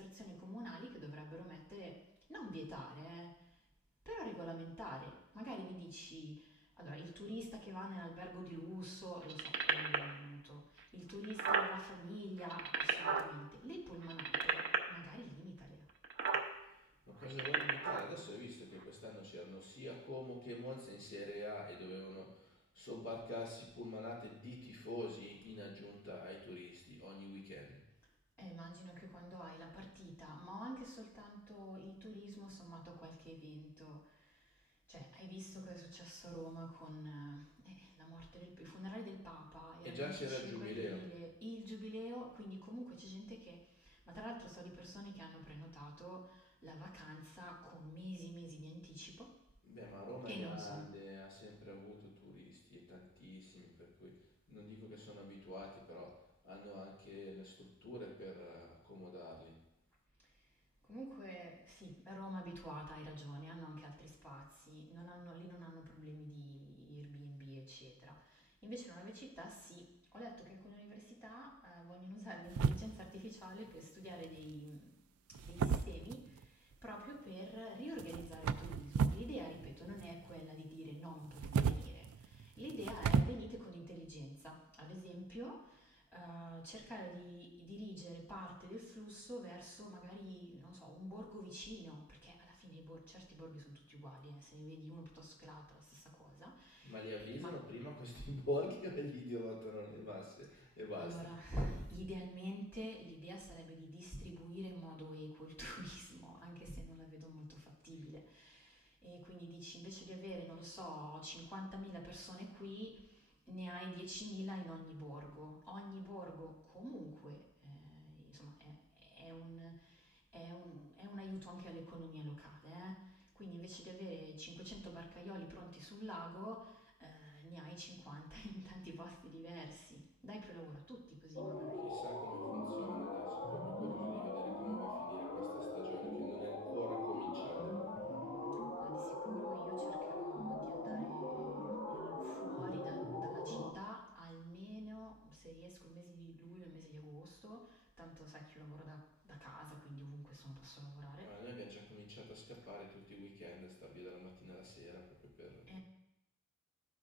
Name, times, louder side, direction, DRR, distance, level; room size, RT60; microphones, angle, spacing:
voice 1, 0.0-2.0 2.3-3.4 4.1-15.8 28.4-34.5 34.9-49.3 50.2-50.9 60.9-74.9 75.4-97.6 98.2-98.3 100.5-100.7 100.9-131.8 138.8-151.3 155.7-155.8, equal, 10° left, -5 dB, 2.2 m, -49 dB
sound 1, 9.2-10.1 10.8-10.9 11.1-11.7 12.4-13.3 14.0-14.8 16.0-16.5 17.2-18.1 18.8-18.9, right 5 dB, 55° right, 0.7 m, -34 dB
voice 2, 17.1-27.8 39.8-41.1 49.6-54.1 54.5-56.2 56.4-59.6 96.8-101.1 131.4-137.8 151.2-155.1 155.4-155.8, left 1 dB, 65° left, -5 dB, 3.1 m, -47 dB
sound 2, 72.5-73.2 74.2-74.6 75.3-76.5 78.0-79.3 79.6-80.4 81.2-83.2, right 5 dB, 80° right, 0.4 m, -35 dB
sound 3, 131.4-143.7, left 2 dB, 35° left, 1.0 m, -42 dB
13.0 x 5.4 x 2.5 m, 0.88 s
head